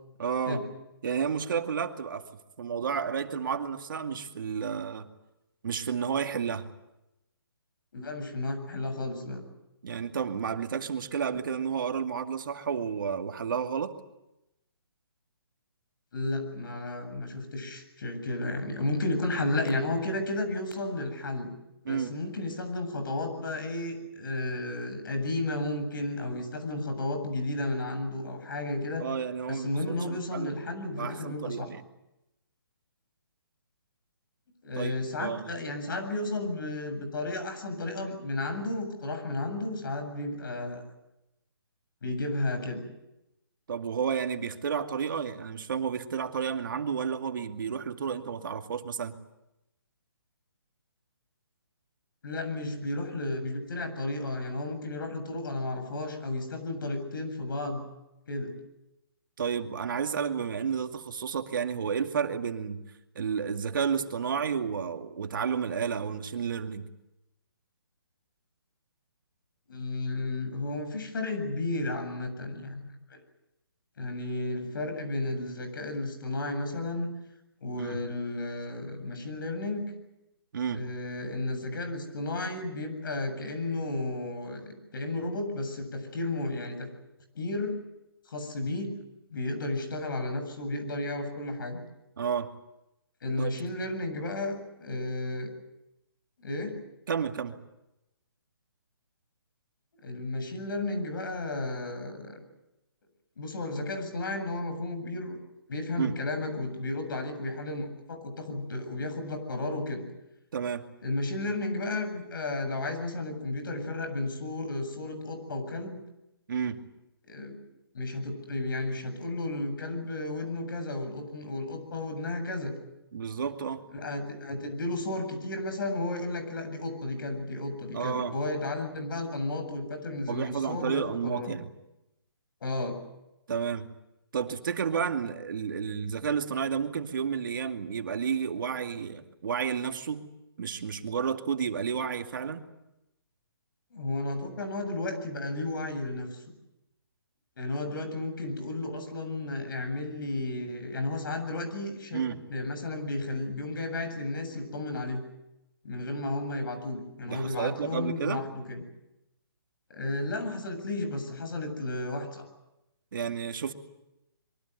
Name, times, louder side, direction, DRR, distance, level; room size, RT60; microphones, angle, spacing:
voice 1, 0.2-0.6 1.0-2.2 2.6-5.1 5.6-6.7 9.8-14.0 21.8-22.1 29.0-30.6 31.0-31.8 34.8-35.5 43.7-49.1 59.4-62.8 63.2-66.9 77.8-78.0 80.5-80.9 92.2-92.5 93.4-93.5 97.1-97.6 106.0-106.2 110.5-110.9 116.5-116.8 123.1-123.9 127.9-128.4 130.3-131.7 133.5-133.9 134.3-140.3 140.6-142.6 152.1-152.4 157.3-158.4 163.1-163.7, right 7 dB, 55° right, 6 dB, 2.3 m, -31 dB
voice 2, 7.9-9.4 16.1-21.6 21.9-29.1 29.5-31.7 34.6-40.8 42.0-42.8 52.2-57.9 58.3-58.5 69.7-73.2 74.0-77.1 77.6-79.9 80.7-86.9 87.3-87.8 88.3-89.0 89.3-91.8 93.2-95.5 96.4-96.8 100.0-102.4 103.4-105.4 105.7-110.1 111.0-116.0 117.3-117.6 117.9-122.8 123.9-131.5 132.6-133.0 143.9-146.4 147.6-155.2 155.8-158.8 159.9-162.5, left 2 dB, 60° left, 8 dB, 7.9 m, -33 dB
25.5 x 23.5 x 8.2 m, 0.90 s
hypercardioid pair, 155°, 13 cm